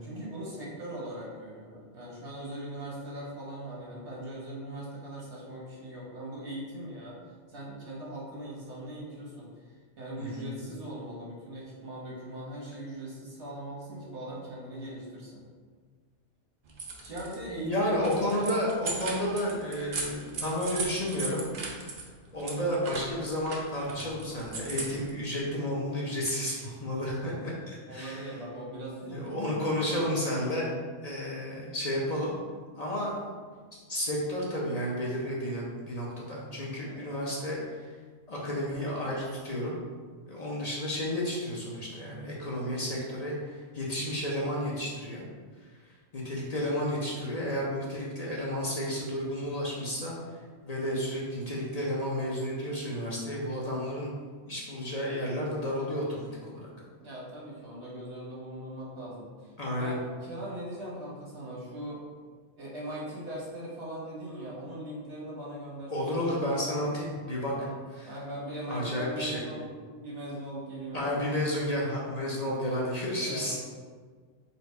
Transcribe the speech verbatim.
Çünkü bunu sektör olarak görüyorlar. Yani şu an özel üniversiteler falan var. Yani bence özel üniversite kadar saçma bir şey yok. Lan bu eğitim ya. Sen kendi halkına, insanına eğitiyorsun. Yani bu ücretsiz olmalı. Bütün ekipman, doküman, her şey ücretsiz sağlamalısın ki bu adam kendini geliştirsin. Yani, yani o konuda, o konuda da e, tam öyle düşünmüyorum. Onu da başka bir zaman tartışalım seninle. Eğitim ücretli mi olmalı, ücretsiz mi olmalı? Onu konuşalım seninle. Ee, şey yapalım. Ama sektör tabii yani belirli bir, bir noktada. Çünkü üniversite akademiyi ayrı tutuyorum. Onun dışında şey yetiştiriyor sonuçta yani. Ekonomiye, sektöre yetişmiş eleman yetiştiriyor. Nitelikli eleman yetiştiriyor. Eğer bu nitelikli eleman sayısı doygunluğa ulaşmışsa ve de sürekli nitelikli eleman mezun ediyorsa üniversiteye, bu adamların iş bulacağı yerler de daralıyor otomatik olarak. Ya tabii ki onda göz önünde bulundurmak lazım. Aynen. Kenan ne diyeceğim kanka sana, şu e, M I T dersleri falan dedin ya, onun linklerini bana gönder. Olur olur, ben sana atayım, bir bak. Yani ben bir M I T acayip bir şey. Bir mezun olup geleyim. Ay bir mezun gel, mezun ol gel, hadi görüşürüz.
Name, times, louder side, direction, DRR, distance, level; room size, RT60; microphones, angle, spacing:
voice 1, 0.0-7.2 7.5-9.5 10.0-15.4 17.0-18.5 27.9-30.1 36.8-37.2 57.0-59.5 59.8-59.9 60.2-62.0 62.6-66.1 66.6-66.8 67.6-71.2 73.3-73.6, right 1 dB, 80° right, -5 dB, 1.5 m, -40 dB
sound 1, 16.7-17.4 17.8-22.1 22.4-25.1, right 3 dB, 60° right, 0.7 m, -38 dB
voice 2, 17.5-21.5 22.3-28.4 29.1-30.7 31.0-32.3 32.7-33.2 33.7-37.6 38.3-39.8 40.3-45.2 46.1-50.2 50.6-54.1 54.4-56.7 59.6-59.9 65.9-67.5 67.9-68.2 68.7-69.4 70.9-73.6, equal, 40° left, -5 dB, 0.7 m, -32 dB
4.1 x 2.4 x 4.4 m, 1.5 s
omnidirectional pair, 1.1 m